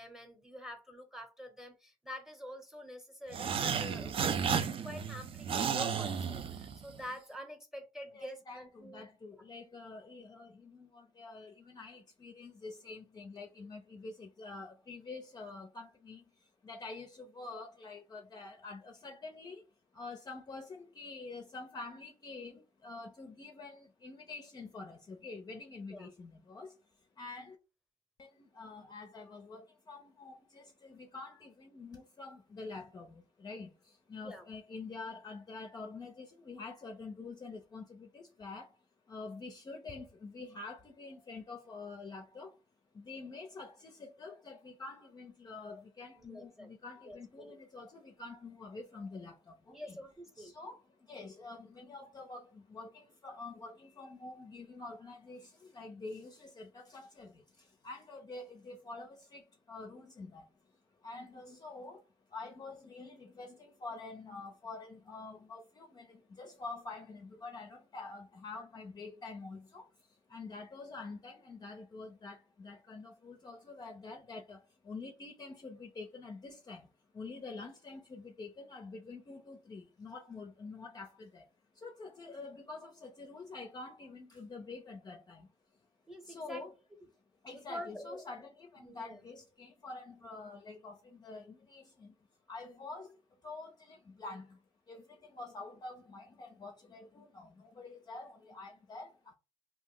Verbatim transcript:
them and you have to look after them. That is also necessary, uh, so it's quite hampering your work also. So that's unexpected Yes, guest that too, when. that too. Like, uh, y- uh, you know what? Uh, even I experienced the same thing. Like in my previous ex- uh, previous uh, company that I used to work, like uh, there, and uh, suddenly uh, some person came, some family came uh, to give an invitation for us. Okay, wedding Yeah. invitation it was, and uh, as I was working from home, just uh, we can't even move from the laptop, right? Now, Yeah. uh, in their at that organization, we had certain rules and responsibilities where uh, we should in, we have to be in front of a laptop. They made such a setup that we can't even uh, we can't Yeah, move. We exactly. can't even Yes, two very. minutes also we can't move away from the laptop. Yes, Okay, obviously. so yes, uh, many of the work, working from uh, working from home giving organization like they used to set up such a way, and uh, they they follow a strict uh, rules in that, and uh, so I was really requesting for an uh, for an uh, a few minutes, just for five minutes, because I don't ha- have my break time also, and that was untime, and that it was that that kind of rules also were there, that uh, only tea time should be taken at this time, only the lunch time should be taken at between two to three, not more, not after that. So it's such a, uh, because of such a rules, I can't even put the break at that time. Yes, So exactly. Because exactly. So uh, suddenly, when that yes. guest came for an uh, like offering the invitation, I was totally blank. Everything was out of mind, and what should I do now? Nobody is there, only I'm there.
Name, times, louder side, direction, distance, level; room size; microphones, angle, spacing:
voice 1, 0.0-9.1 9.4-9.5 25.9-26.1 34.2-34.5 46.2-46.7 47.0-47.5 49.7-50.6 86.1-86.7 87.0-87.1 87.5-88.3 88.8-89.3, equal, 5° right, 0.8 m, -47 dB
sound 1, 3.3-7.0, right 7 dB, 45° right, 0.4 m, -33 dB
voice 2, 8.1-26.8 27.2-27.6 28.2-38.8 39.1-42.6 42.9-50.0 50.4-60.5 61.0-62.0 62.3-76.9 77.1-81.5 81.7-85.5 86.2-86.7 87.4-92.1 92.5-94.6 94.9-99.3, left 3 dB, 30° left, 0.5 m, -47 dB
2.5 x 2.0 x 3.7 m
cardioid pair, 95°, 13 cm